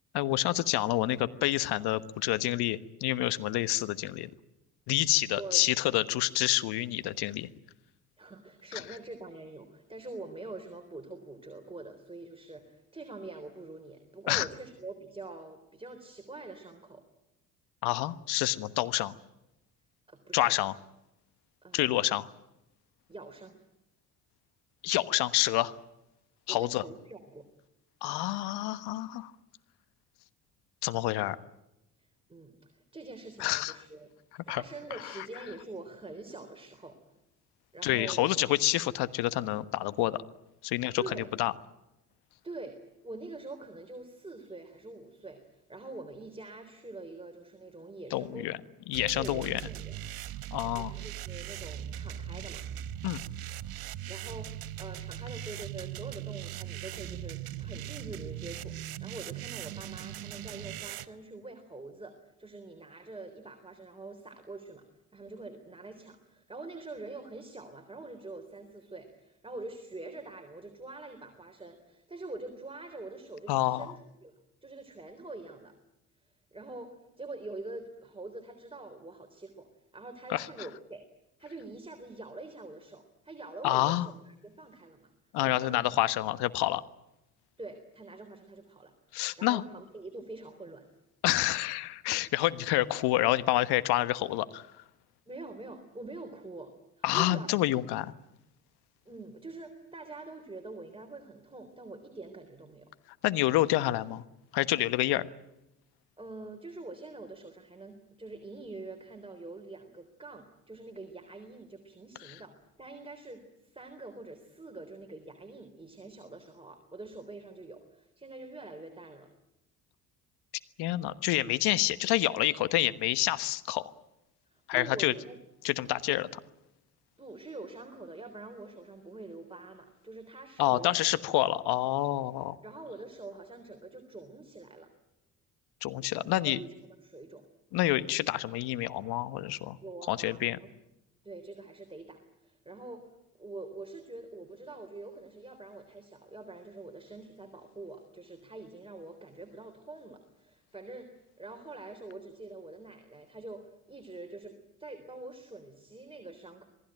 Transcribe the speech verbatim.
哎，我上次讲了我那个悲惨的骨折经历，你有没有什么类似的经历呢？离奇的、奇我特的，只只属于你的经历？是那这方面有，但是我没有什么骨头骨折过的，所以就是这方面我不如你。不过我确实有比较比较奇怪的伤口。啊哈，是什么刀伤、呃，不是，抓伤、坠落呃，伤、咬伤，咬伤、蛇、我被猴子子咬过。啊？怎么回事儿？嗯，这件事情呢，就是发生的时间也是我很小的时候，然对，后猴子只会欺负他，觉得他能打得过的，所以那个时候肯定不对，大。对，我那个时候可能就四岁还是五岁，然后我们一家去了一个就是那种野生动物园，野生动物园。野生动物园，啊，就是那种敞开的嘛。嗯，然后呃，敞开的时候就是所有的动物它你都可以就是很近距离的接触。然后我就看到我爸妈他们在用花生去喂猴子，就是你拿着一把花生然后撒过去嘛，然后他们就会拿来抢。然后那个时候人又很小嘛，反正我就只有三四岁，然后我就学着大人，我就抓了一把花生，但是我就抓着我的手就像伸出哦，去了，就是个拳头一样的。然后结果有一个猴子，它知道我好欺负，然后它趁着我不给，它就一下子咬了一下我的手，它咬了我一下，手啊就放开了嘛。啊，然后他就拿着花生了，他就跑了。对，它拿着花生它就跑了，然后那旁边一度非常混乱。然后你就开始哭，然后你爸妈就开始抓那只猴子。没有没有，我没有哭，我啊，这么勇敢。嗯，就是大家都觉得我应该会很痛，但我一点感觉都没有。那你有肉掉下来吗？还是就留了个印儿？呃，就是我现在我的手上还能就是隐隐约约看到有两个杠，就是那个牙印就平行的，大概应该是三个或者四个，就那个牙印。以前小的时候啊，我的手背上就有，现在就越来越淡了。天呐，就也没见血，就他咬了一口，但也没下死口，还是他就不，它就这么大劲儿了他？不是有伤口的，要不然我手上不会留疤嘛。就是它是哦，当时是破了哦，然后我的手好像整个就肿起来了，肿起来。那你很严重的水肿。那有去打什么疫苗吗？或者说有啊，有啊，黄血病？对，这个还是得打。然后我我是觉得，我不知道，我觉得有可能是要不然我太小，要不然就是我的身体在保护我，就是它已经让我感觉不到痛了。反正，然后后来的时候，我只记得我的奶奶，她就一直就是在帮我吮吸那个伤口，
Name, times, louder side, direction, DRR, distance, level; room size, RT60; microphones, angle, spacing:
voice 1, 0.1-4.3 4.9-7.5 8.7-8.8 14.3-14.5 17.8-19.1 20.3-20.7 21.7-22.3 24.8-25.7 26.5-26.8 28.0-29.3 30.8-31.4 33.4-33.7 34.5-34.6 35.0-35.2 37.8-40.2 40.6-41.0 41.4-41.5 48.1-48.6 48.9-49.6 50.5-50.9 53.0-53.2 73.5-73.9 80.3-80.5 83.6-84.1 85.3-86.8 89.1-89.6 91.2-94.7 97.0-98.1 103.2-104.2 104.5-105.3 112.2-112.4 120.8-123.9 124.7-125.1 125.6-126.4 130.6-132.6 135.8-136.6 137.7-139.8 140.1-140.6, left 16 dB, 60° left, 14 dB, 1.3 m, -28 dB
voice 2, 5.4-5.7 8.2-17.0 20.1-20.6 21.6-22.1 23.1-23.6 26.5-27.5 32.0-37.0 37.7-38.3 41.0-41.3 42.4-42.8 43.0-48.6 49.1-50.1 50.6-52.7 53.9-74.3 74.6-75.7 76.5-81.0 81.4-85.1 85.4-85.9 87.6-90.9 95.3-97.6 99.1-102.9 106.2-119.3 124.5-125.4 127.2-131.0 132.6-134.9 136.1-137.5 139.8-140.7 141.2-143.1 143.4-156.7, right 2 dB, 10° right, 5 dB, 3.7 m, -45 dB
sound 1, 48.9-61.1, right 11 dB, 55° right, 1.1 m, -40 dB
27.5 x 19.0 x 9.0 m, 0.90 s
hypercardioid pair, 55°, 44 cm